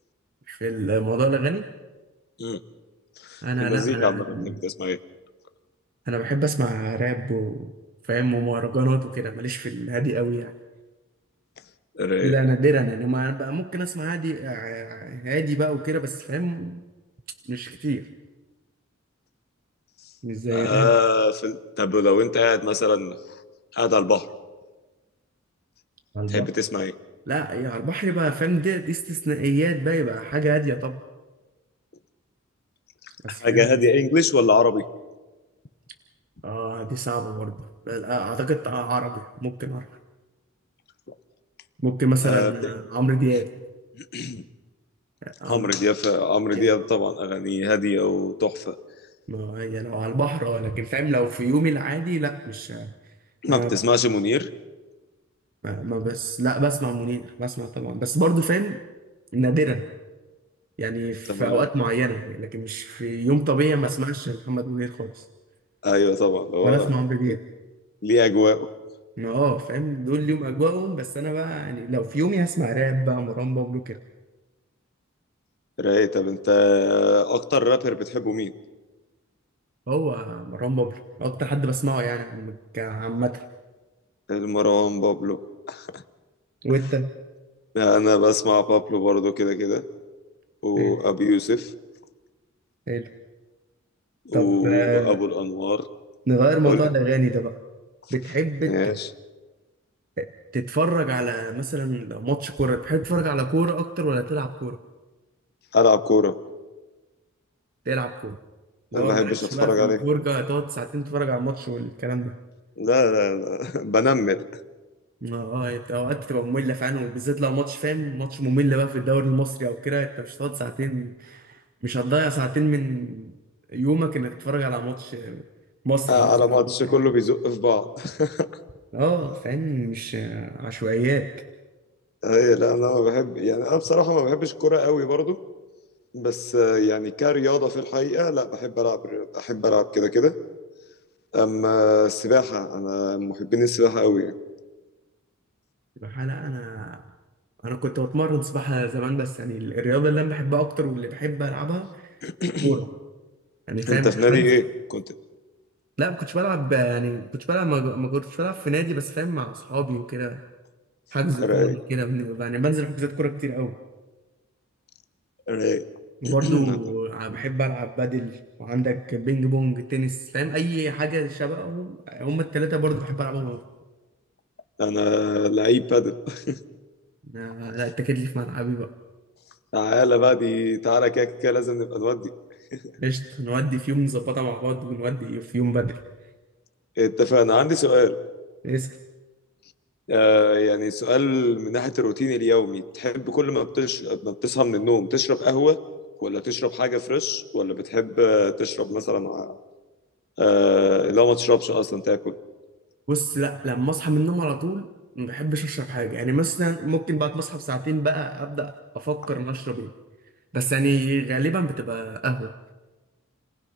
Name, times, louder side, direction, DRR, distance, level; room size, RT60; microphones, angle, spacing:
voice 1, 0.5-1.7 3.4-4.6 6.1-7.7 8.0-10.5 12.2-16.8 17.5-18.1 20.2-20.9 26.1-26.5 27.3-31.0 33.2-33.8 36.4-37.6 37.8-39.9 41.8-43.5 45.2-45.7 46.5-46.7 49.3-52.9 53.5-53.7 55.6-58.8 59.3-59.9 60.8-65.2 66.6-67.4 69.2-74.0 79.9-83.4 86.6-87.1 90.8-90.9 92.9-93.1 94.3-95.2 96.3-97.6 98.1-99.0 100.2-100.3 100.5-104.8 107.9-108.4 108.9-112.4 115.2-123.3 123.7-125.4 125.8-126.9 128.9-131.3 146.0-147.0 147.6-152.1 152.6-152.9 153.7-154.5 156.0-160.4 161.1-163.7 166.2-173.6 177.3-178.9 183.0-186.0 188.6-189.0 203.1-204.9 205.2-209.9 210.5-212.5, right 2 dB, 45° right, 9 dB, 0.8 m, -25 dB
voice 2, 3.6-5.0 12.0-12.4 20.5-23.2 23.7-24.3 26.3-26.9 33.3-34.8 42.2-42.5 44.1-44.4 45.5-48.7 53.4-54.5 61.3-61.6 65.8-66.9 67.3-67.4 68.0-68.7 75.8-78.5 84.3-85.4 85.7-86.0 87.7-89.8 90.6-91.7 94.3-95.8 96.6-96.8 98.7-99.1 105.7-106.4 108.9-110.0 112.8-114.4 126.1-128.5 132.2-135.4 136.1-140.3 141.3-144.3 152.2-152.8 153.9-154.6 154.9-155.0 161.4-161.8 165.5-165.8 166.2-166.8 174.8-176.6 179.7-182.3 187.0-188.2 190.1-195.8 196.2-199.6 200.4-202.3, left 3 dB, 50° left, 12 dB, 0.9 m, -21 dB
29.5 x 19.5 x 5.7 m, 1.2 s
head